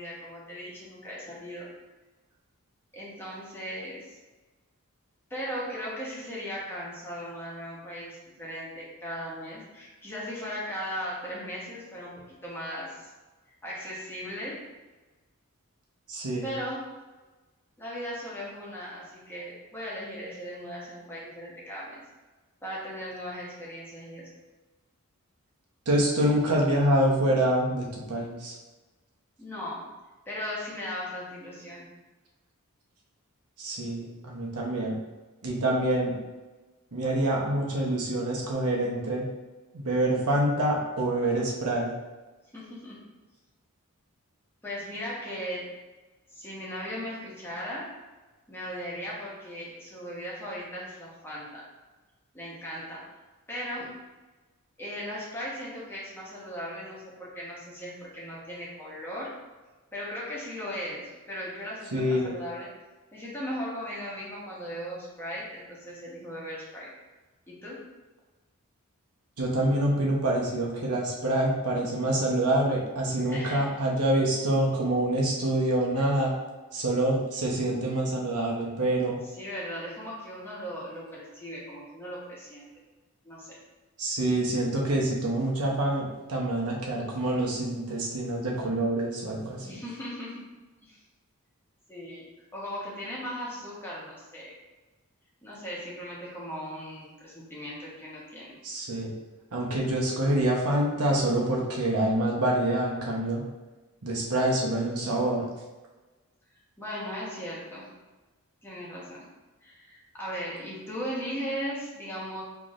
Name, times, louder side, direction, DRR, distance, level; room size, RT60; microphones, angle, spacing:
voice 1, 0.0-1.7 2.9-4.2 5.3-13.1 13.6-14.7 16.4-17.0 17.8-22.0 22.6-24.3 29.4-29.9 30.3-31.9 42.5-43.0 44.6-45.7 46.3-47.9 48.5-51.6 52.3-53.0 53.5-53.9 54.8-59.4 59.9-62.7 63.1-66.9 67.5-67.9 73.1-73.7 79.4-82.7 83.2-83.6 89.6-90.5 90.8-91.0 91.9-94.5 95.4-98.6 106.8-107.9 108.6-109.2 109.6-112.4, equal, 10° left, -6 dB, 1.1 m, -37 dB
voice 2, 16.1-16.5 25.9-28.6 33.6-35.0 35.4-36.2 36.9-39.3 39.7-41.9 61.9-62.3 69.4-76.3 76.7-79.2 84.0-89.8 98.6-99.1 99.5-103.4 104.0-105.5, right 1 dB, 85° right, -2 dB, 0.9 m, -26 dB
5.8 x 3.0 x 2.5 m, 1.2 s
head